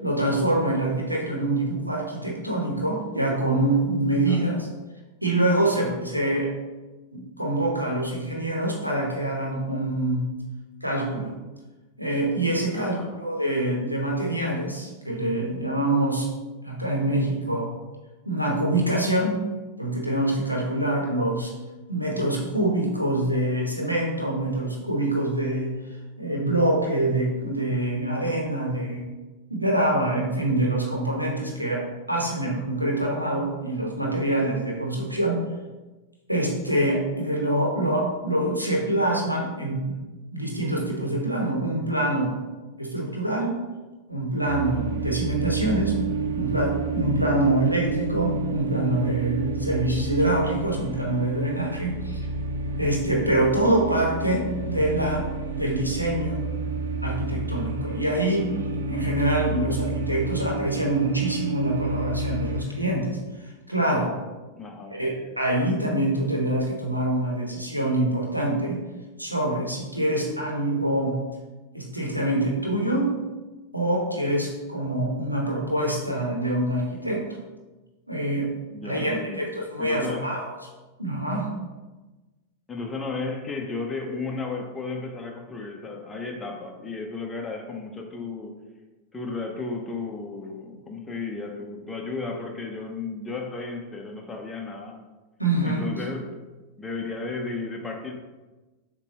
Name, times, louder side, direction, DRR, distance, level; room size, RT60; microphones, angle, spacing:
voice 1, 0.0-4.7 5.2-6.5 7.1-10.2 10.8-11.3 12.0-16.3 16.6-17.7 18.2-19.4 19.8-21.5 21.9-25.7 26.2-29.0 29.5-35.4 36.3-40.0 40.3-42.4 42.8-43.6 44.1-45.9 46.3-52.2 52.8-55.2 55.5-56.4 57.0-58.5 58.9-63.2 63.7-64.1 64.9-68.8 69.2-71.2 71.7-73.2 73.7-77.2 78.1-78.6 78.8-80.5 81.0-81.5 95.4-95.9, right 1 dB, 90° right, -1 dB, 0.8 m, -25 dB
voice 2, 4.2-4.6 12.7-13.2 64.5-65.0 78.7-79.5 79.8-80.4 82.7-88.6 89.1-95.0 95.6-96.4 96.8-98.1, left 3 dB, 15° left, 1 dB, 0.5 m, -34 dB
sound 1, 44.5-62.6, right 3 dB, 65° right, 0.4 m, -30 dB
6.6 x 2.2 x 2.9 m, 1.2 s
figure-of-eight pair, 90°, 0 cm